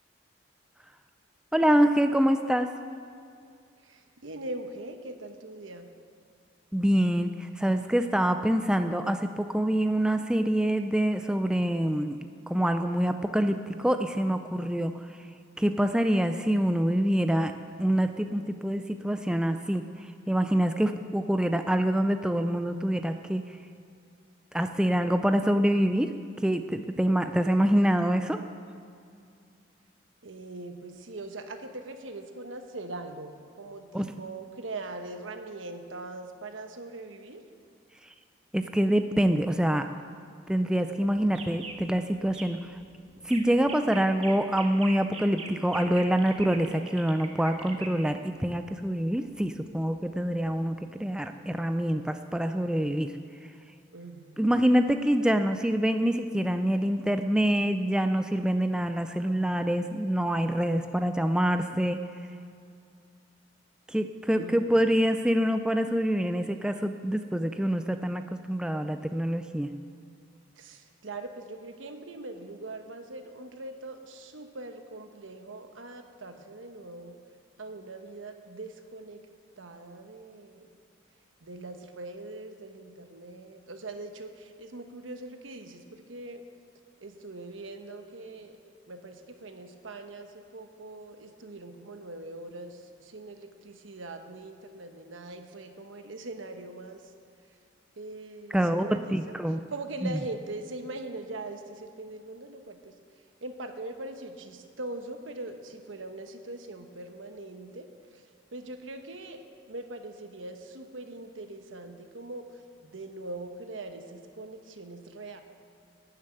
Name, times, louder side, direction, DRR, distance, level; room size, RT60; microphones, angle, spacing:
voice 1, 1.5-2.7 6.7-12.2 12.5-15.3 15.6-17.5 17.8-23.6 24.5-28.4 33.9-34.1 38.0-38.1 38.5-39.9 40.5-42.8 43.2-53.1 54.4-62.0 63.9-69.7 98.5-99.6 100.0-100.2, equal, 5° right, 7 dB, 0.3 m, -26 dB
voice 2, 3.8-5.9 30.2-37.4 53.9-54.4 64.4-64.9 70.6-77.2 77.6-79.2 79.6-80.7 81.4-86.4 87.0-88.6 88.9-97.1 97.5-97.6 98.0-99.3 99.7-103.0 103.4-115.4, right 2 dB, 85° right, 6 dB, 1.1 m, -41 dB
Purple Martin at San Carlos, 41.1-50.6, right 4 dB, 30° right, 1.1 m, -44 dB
12.0 x 7.0 x 8.9 m, 2.4 s
head